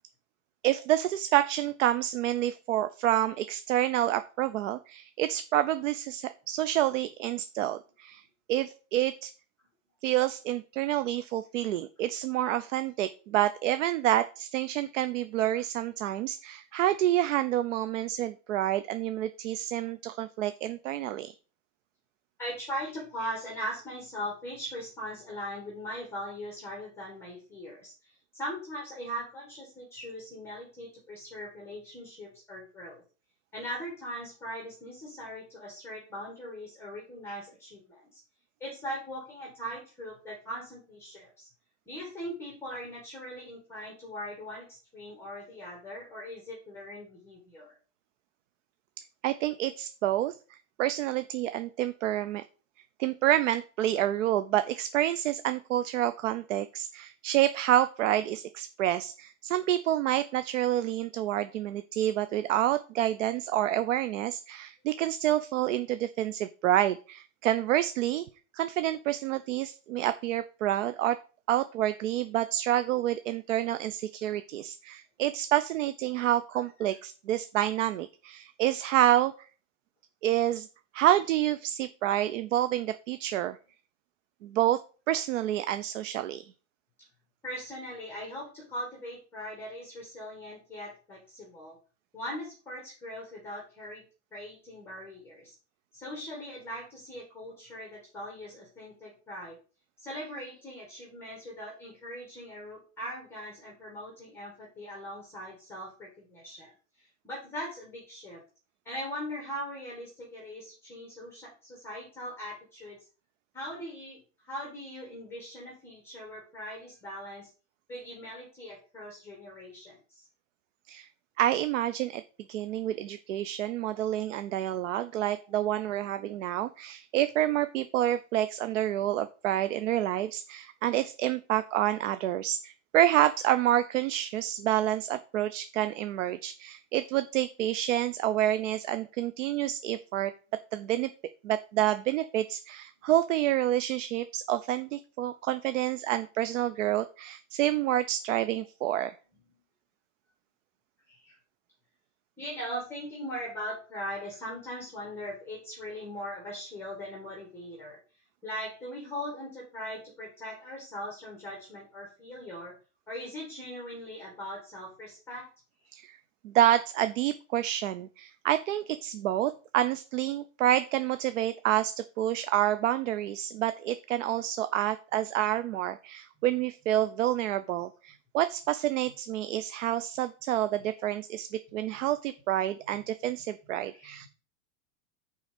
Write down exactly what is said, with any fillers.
If the satisfaction comes mainly for, from external approval, it's probably soci- socially instilled. If it feels internally fulfilling, it's more authentic, but even that distinction can be blurry sometimes. How do you handle moments when pride and humility seem to conflict internally? I try to pause and ask myself which response aligned with my values rather than my fears. Sometimes I have consciously choose humility to preserve relationships or growth, and other times pride is necessary to assert boundaries or recognize achievements. It's like walking a tightrope that constantly shifts. Do you think people are naturally inclined toward one extreme or the other, or is it learned behavior? I think it's both. Personality and temperament temperament play a role, but experiences and cultural context shape how pride is expressed. Some people might naturally lean toward humility, but without guidance or awareness, they can still fall into defensive pride. Conversely, confident personalities may appear proud or outwardly but struggle with internal insecurities. It's fascinating how complex this dynamic is how is how do you see pride involving the future, both personally and socially? Personally, I hope to cultivate pride that is resilient yet flexible, one that supports growth without carry- creating barriers. Socially, I'd like to see a culture that values authentic pride, celebrating achievements without encouraging arro- arrogance and promoting empathy alongside self recognition. But that's a big shift, and I wonder how realistic it is to change socia- societal attitudes. How do you how do you envision a future where pride is balanced with humility across generations? I imagine it beginning with education, modeling, and dialogue like the one we're having now. If more people reflects on the role of pride in their lives and its impact on others, perhaps a more conscious, balanced approach can emerge. It would take patience, awareness, and continuous effort, but the benefit, but the benefits, healthier relationships, authentic fo- confidence, and personal growth seem worth striving for. You know, thinking more about pride, I sometimes wonder if it's really more of a shield than a motivator. Like, do we hold onto pride to protect ourselves from judgment or failure, or is it genuinely about self respect? That's a deep question. I think it's both. Honestly, pride can motivate us to push our boundaries, but it can also act as armor when we feel vulnerable. What fascinates me is how subtle the difference is between healthy pride and defensive pride.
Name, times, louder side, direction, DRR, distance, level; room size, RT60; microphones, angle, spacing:
voice 1, 0.6-8.2 8.5-9.3 10.0-21.3 49.2-52.4 53.0-68.3 68.5-71.2 71.5-79.3 80.2-80.7 80.9-83.6 84.4-84.8 85.1-86.5 120.9-121.1 121.4-122.2 122.5-140.3 140.7-141.1 141.4-149.2 165.9-166.2 166.4-184.3, right 13 dB, 70° right, 12 dB, 0.6 m, -28 dB
voice 2, 22.4-27.9 28.3-33.0 33.5-38.2 38.6-41.5 41.9-47.7 76.5-77.0 82.1-82.2 87.4-91.7 92.1-94.0 94.3-95.5 95.9-99.6 100.0-106.7 107.0-108.4 108.8-113.0 113.5-114.2 114.5-117.5 117.9-120.3 123.9-124.1 125.5-125.6 149.4-149.5 151.1-151.4 152.4-158.0 158.4-162.7 163.1-165.5 181.9-182.0 183.9-184.3, equal, 5° left, -1 dB, 1.6 m, -40 dB
9.2 x 3.8 x 5.2 m, 0.37 s
supercardioid pair, 180°, 39 cm